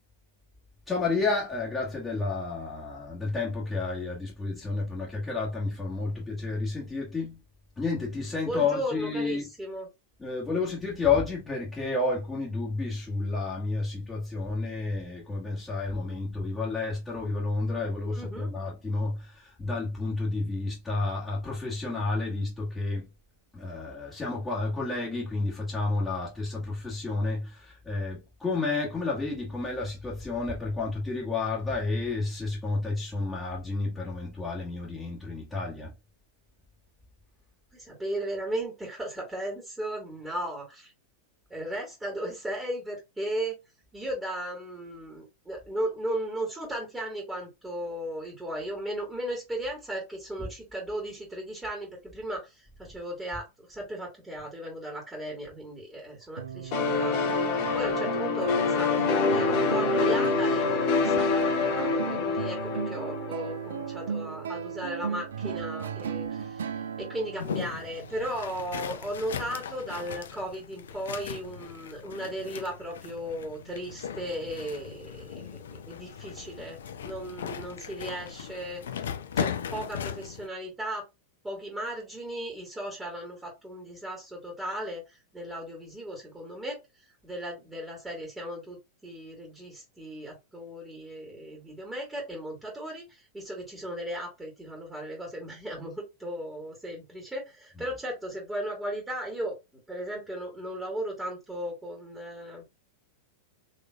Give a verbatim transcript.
Ciao Maria, eh, grazie della- del tempo che hai a disposizione per una chiacchierata, mi fa molto piacere risentirti. Niente, ti sento Buongiorno oggi, carissimo. eh, volevo sentirti oggi perché ho alcuni dubbi sulla mia situazione. Come ben sai, al momento vivo all'estero, vivo a Londra e volevo sapere un Mhm. attimo dal punto di vista, eh, professionale, visto che eh, siamo qua, colleghi, quindi facciamo la stessa professione. Eh, com'è- come la vedi? Com'è la situazione per quanto ti riguarda e se secondo te ci sono margini per un eventuale mio rientro in Italia? Vuoi sapere veramente cosa penso? No. Eh, Resta dove sei perché io da... mm, non, non- non sono tanti anni quanto i tuoi, io ho meno, meno esperienza perché sono circa dodici tredici anni perché prima facevo teatro, ho sempre fatto teatro, io vengo dall'accademia, quindi eh, sono attrice di teatro. Poi a un certo punto ho pensato che mi ero un po' annoiata e ho staccato teatro, quindi ecco perché ho, ho cominciato a- ad usare la macchina e, e quindi cambiare. Però ho notato dal Covid in poi un- una deriva proprio triste e, e difficile. Non, non si riesce, c'è poca professionalità, pochi margini, i social hanno fatto un disastro totale nell'audiovisivo, secondo me, della, della serie siamo tutti registi, attori e videomaker e montatori, visto che ci sono delle app che ti fanno fare le cose in maniera molto semplice. Però certo, se vuoi una qualità, io per esempio no- non lavoro tanto con, eh,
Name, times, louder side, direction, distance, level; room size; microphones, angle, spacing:
voice 1, 0.9-7.4 7.8-9.5 10.2-23.1 23.5-35.9 50.4-50.5 97.7-98.0, left 3 dB, 10° left, 1.5 m, -31 dB
voice 2, 8.4-9.9 18.1-18.5 37.7-40.9 41.5-43.6 43.9-57.3 57.7-79.1 79.4-81.0 81.4-99.5 99.9-102.6, right 1 dB, 10° right, 1.8 m, -36 dB
sound 1, 56.4-69.1, right 7 dB, 70° right, 0.4 m, -36 dB
sound 2, 56.7-64.2, left 4 dB, 45° left, 1.0 m, -26 dB
sound 3, 67.4-80.5, left 7 dB, 70° left, 0.4 m, -38 dB
4.2 x 3.1 x 2.3 m
figure-of-eight pair, 95°, 0 cm